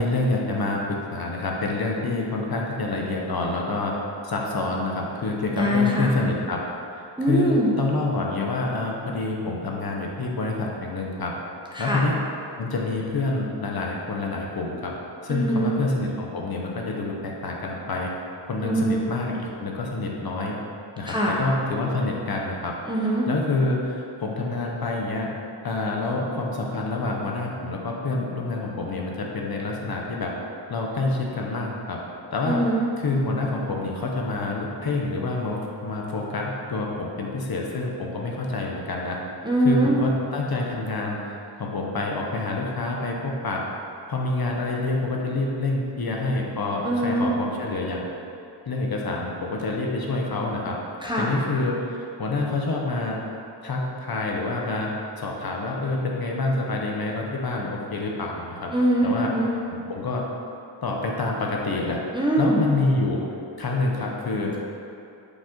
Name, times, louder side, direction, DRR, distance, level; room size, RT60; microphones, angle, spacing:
voice 1, 0.0-3.9 4.2-6.6 7.0-11.3 11.8-12.2 12.6-14.9 15.2-18.1 18.5-20.5 21.0-22.7 23.3-25.3 25.6-30.3 30.7-32.0 32.3-32.6 33.0-39.2 39.6-41.2 41.6-43.6 44.1-48.0 48.7-50.8 51.2-53.2 53.6-58.7 59.0-59.3 59.7-60.3 60.8-62.0 62.4-64.6, left 2 dB, 50° left, -1 dB, 0.6 m, -27 dB
voice 2, 5.5-6.1 7.2-7.7 11.7-12.0 15.3-15.8 18.6-19.0 21.0-21.4 22.9-23.3 32.5-32.9 39.4-40.0 46.8-47.3 51.0-51.3 58.7-59.5 62.1-62.6, right 1 dB, 10° right, -4 dB, 0.5 m, -22 dB
5.1 x 2.4 x 3.6 m, 2.6 s
wide cardioid pair, 60°, 48 cm